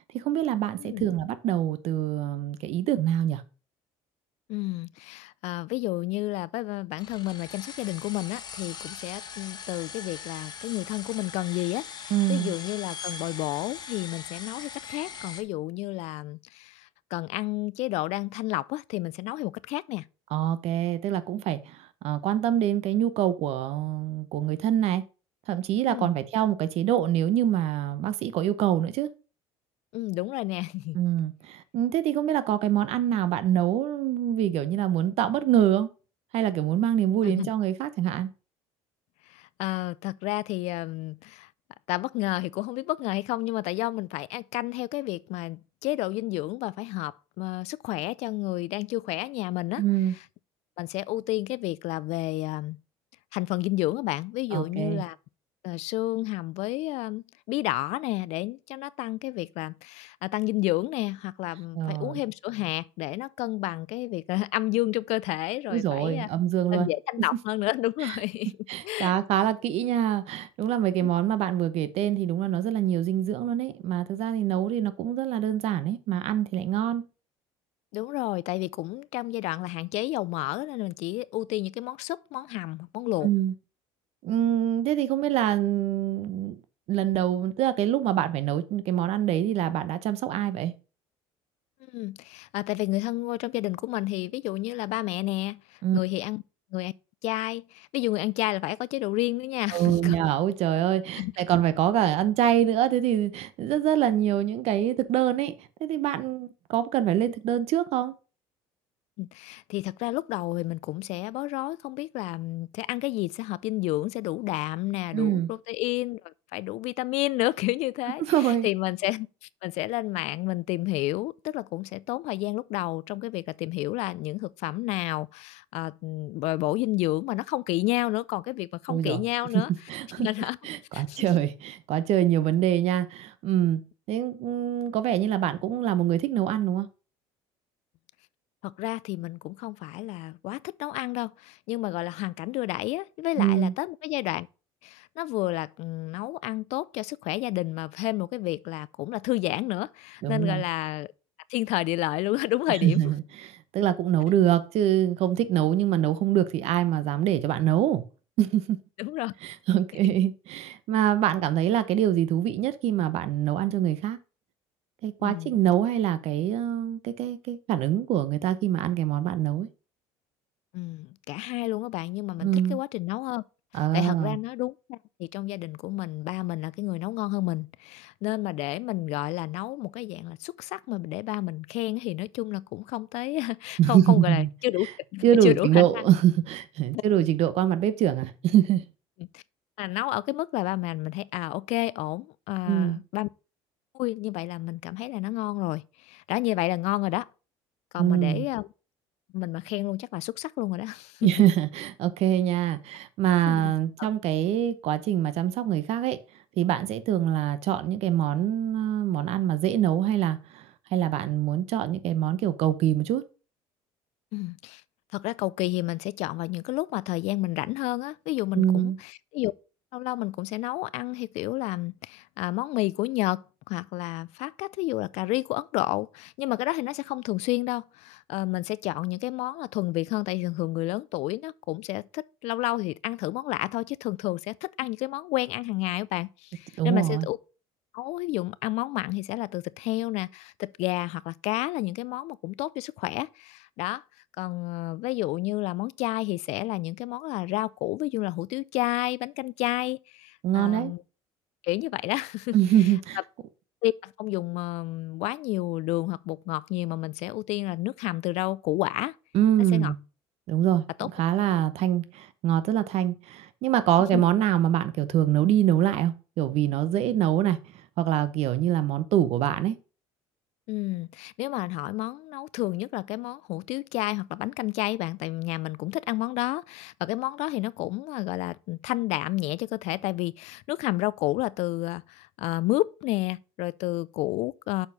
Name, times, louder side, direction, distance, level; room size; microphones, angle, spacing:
voice 1, 0.1-3.4 12.1-12.5 20.3-25.0 25.5-29.1 30.9-35.9 36.3-38.3 49.8-50.1 54.5-55.0 61.7-62.2 65.7-66.9 68.0-68.2 68.7-77.0 83.2-83.5 84.2-86.6 86.9-90.7 95.8-96.0 99.7-105.5 105.8-108.1 115.1-115.5 118.3-118.7 128.9-129.2 129.9-130.3 130.6-133.8 134.1-136.9 143.4-143.7 150.2-150.6 152.7-158.0 158.4-158.8 159.4-164.2 165.0-169.7 172.4-172.8 173.7-174.4 183.8-184.5 185.2-188.8 192.7-193.0 198.0-198.4 201.2-206.2 206.6-210.6 210.9-213.2 218.5-219.0 236.8-237.3 250.4-250.9 252.5-253.2 259.3-260.0 260.5-267.6 268.0-269.8, right 11 dB, 65° right, 0.8 m, -25 dB
voice 2, 4.5-20.1 25.8-26.1 29.9-31.0 37.2-37.5 39.3-41.5 41.9-49.8 50.8-52.8 53.3-55.2 55.6-66.3 66.7-68.5 68.8-69.1 71.0-71.1 77.9-83.3 91.9-95.6 95.9-96.4 96.7-96.9 97.2-100.2 101.2-101.3 109.2-119.3 119.6-129.7 130.2-130.6 130.9-131.3 138.6-144.5 144.8-151.1 151.5-153.0 159.0-159.3 165.2-165.6 170.7-173.4 173.9-184.9 185.1-186.0 189.2-189.4 189.8-193.3 193.9-197.3 197.9-198.7 199.3-201.3 203.5-203.7 204.0-204.1 214.3-214.8 215.1-219.5 219.9-237.4 237.9-244.0 244.4-251.0 251.6-252.6 253.8-259.1 259.7-259.9 261.0-261.1 264.0-264.2 270.7-284.9, left 19 dB, 70° left, 0.4 m, -30 dB
sound 1, 7.0-15.4, left 6 dB, 35° left, 1.2 m, -41 dB
6.9 x 4.4 x 5.3 m
cardioid pair, 110°, 12 cm